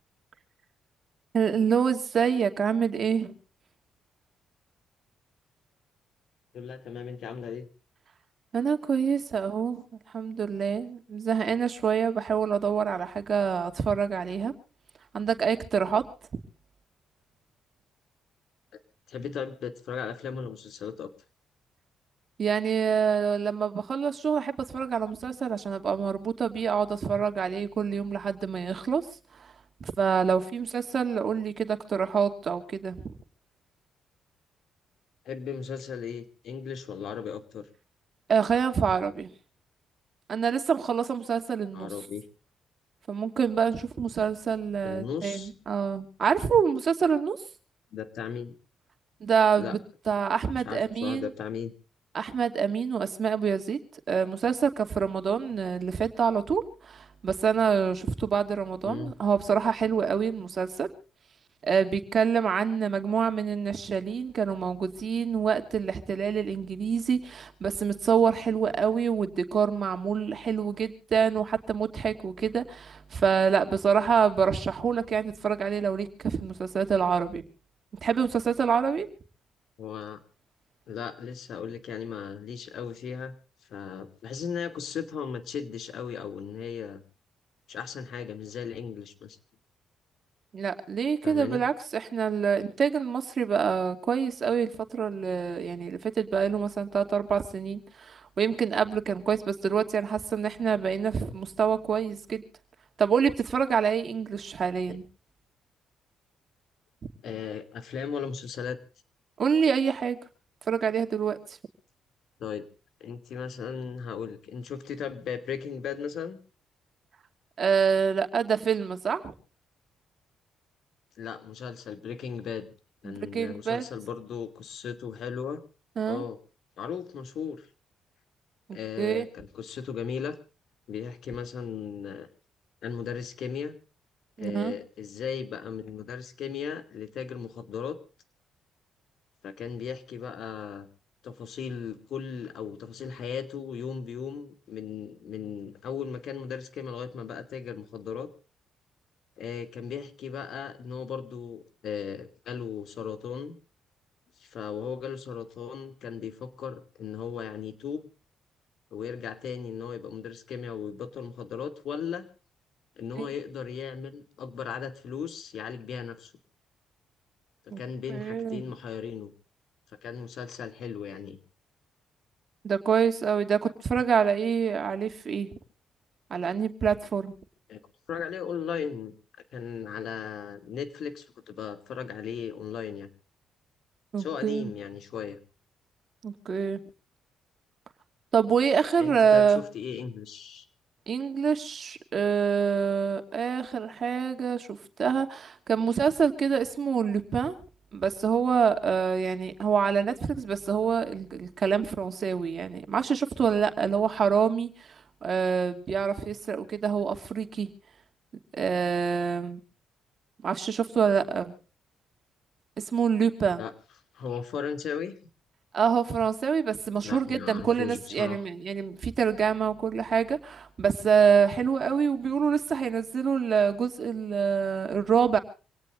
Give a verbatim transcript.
لو ازيك عامل ايه؟ الحمد لله تمام، انت عامله ايه؟ انا كويسه اهو الحمد لله، زهقانه شويه بحاول ادور على حاجه اتفرج عليها. عندك اي اقتراحات؟ تحبي طيب تتفرجي على افلام ولا مسلسلات اكتر؟ يعني آه، لما بخلص شغل احب اتفرج على مسلسل عشان ابقى مربوطه بيه، اقعد اتفرج عليه كل يوم لحد ما يخلص. فلو في مسلسل قولي كده اقتراحات او كده. تحبي مسلسل ايه، انجليش ولا عربي اكتر؟ آه خلينا في عربي. انا لسه مخلصه مسلسل النص، عربي. فممكن بقى نشوف مسلسل آه، تاني. النص. اه عارفه مسلسل النص ده بتاع مين؟ ده لا، بتاع مش احمد عارفه بصراحه، ده امين. بتاع مين؟ احمد امين واسماء ابو يزيد. آه، مسلسل كان في رمضان آه، اللي فات ده على طول. بس انا شفته بعد رمضان، امم. هو بصراحة حلو قوي المسلسل. آه، بيتكلم عن مجموعة من النشالين كانوا موجودين وقت الاحتلال الانجليزي. بس متصور حلو قوي والديكور معمول حلو جدا وحتى مضحك وكده. فلا بصراحة برشحهولك يعني تتفرج عليه لو ليك في المسلسلات العربي. بتحبي المسلسلات العربي؟ هو لا، لسه اقول لك يعني ما ليش قوي فيها، فبحس ان هي قصتها ما تشدش قوي، او ان هي مش احسن حاجه، مش زي الانجليش مثلا. لا ليه كده؟ فاهماني؟ بالعكس احنا الانتاج المصري بقى كويس قوي الفترة اللي يعني اللي فاتت، بقى له مثلا تلات اربع سنين. ويمكن قبل كان كويس، بس دلوقتي انا حاسة ان احنا بقينا في مستوى كويس جدا. طب قولي بتتفرج على ايه انجلش حاليا؟ آه، افلام ولا مسلسلات؟ قولي اي حاجة اتفرج عليها دلوقتي. طيب، انت مثلا هقول لك، انت شفتي طب بريكنج باد مثلا؟ آه لا ده فيلم صح؟ لا، مسلسل بريكنج باد. كان بريكنج باد. مسلسل برضو قصته حلوة. ها. اه، معروف مشهور. آه اوكي. كانت قصته جميلة. بيحكي مثلا آه، عن مدرس كيمياء. ها. آه ازاي بقى من مدرس كيمياء لتاجر مخدرات. فكان بيحكي بقى تفاصيل كل او تفاصيل حياته يوم بيوم، من من اول ما كان مدرس كيمياء لغاية ما بقى تاجر مخدرات. آه كان بيحكي بقى ان هو برضو آه جاله سرطان. فوهو جاله سرطان كان بيفكر إن هو يعني يتوب ويرجع تاني إن هو يبقى مدرس كيمياء ويبطل مخدرات، ولا إن هو يقدر يعمل أكبر عدد فلوس يعالج بيها نفسه. فكان بين اوكي. حاجتين محيرينه. فكان مسلسل حلو يعني. ده كويس قوي. ده كنت بتتفرج على ايه؟ عليه في ايه؟ على انهي بلاتفورم؟ كنت بتفرج عليه أونلاين، كان على نتفليكس، فكنت بتفرج عليه أونلاين يعني. بس هو اوكي. قديم يعني شوية. اوكي. طب وايه اخر انت طيب شفتي ايه انجلش؟ انجلش؟ آه اخر حاجة شفتها كان مسلسل كده اسمه لوبان. بس هو آه يعني هو على نتفليكس، بس هو ال- الكلام فرنساوي، يعني معرفش شفته ولا لأ. اللي هو حرامي آه بيعرف يسرق وكده، هو افريقي. آه معرفش شفته ولا لأ. اسمه لوبان. لا، هو فرنساوي. اه هو فرنساوي بس مشهور لا، ما جدا، كل اعرفوش الناس بصراحة. يعني يعني في ترجمة وكل حاجة. بس آه، حلو قوي، وبيقولوا لسه هينزلوا الجزء ال- الرابع.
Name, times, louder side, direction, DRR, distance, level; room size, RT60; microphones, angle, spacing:
voice 1, 1.3-3.3 8.5-9.8 10.1-14.5 15.1-16.0 22.4-29.1 29.4-29.5 29.8-33.0 38.3-39.3 40.3-41.9 43.1-47.4 49.2-49.8 50.1-51.3 52.1-53.8 54.1-60.9 61.6-77.4 78.0-79.1 90.5-102.4 103.0-105.0 109.4-110.2 110.7-111.4 117.6-119.3 123.1-123.8 126.0-126.2 129.0-129.3 134.4-134.7 163.2-163.3 167.7-167.8 168.1-168.6 172.6-175.5 176.3-177.3 184.1-184.7 186.2-186.8 188.3-189.6 191.1-197.5 197.9-207.7 208.5-209.6 210.4-211.5 212.9-213.6 215.7-225.4, right 7 dB, 50° right, 6 dB, 2.6 m, -26 dB
voice 2, 6.5-7.7 19.1-21.1 35.2-37.7 41.7-42.3 44.8-45.5 47.9-48.5 49.6-49.8 50.6-51.7 58.8-59.1 79.8-80.2 80.9-83.3 83.7-87.0 87.7-89.4 91.2-91.6 107.2-108.8 112.4-112.6 113.0-116.4 121.2-122.7 123.0-125.6 126.1-126.4 126.8-127.7 128.7-130.4 130.9-132.3 132.8-133.7 134.4-138.0 139.4-140.9 141.2-148.3 149.4-153.6 154.4-158.1 158.9-162.3 163.0-166.3 167.8-169.3 170.0-171.4 177.7-177.8 178.1-179.1 179.5-183.1 184.2-185.4 189.0-190.6 213.6-213.7 214.1-215.1 217.0-218.4, left 7 dB, 70° left, 11 dB, 2.8 m, -36 dB
26.5 x 18.0 x 2.6 m, 0.35 s
cardioid pair, 90°, 0 cm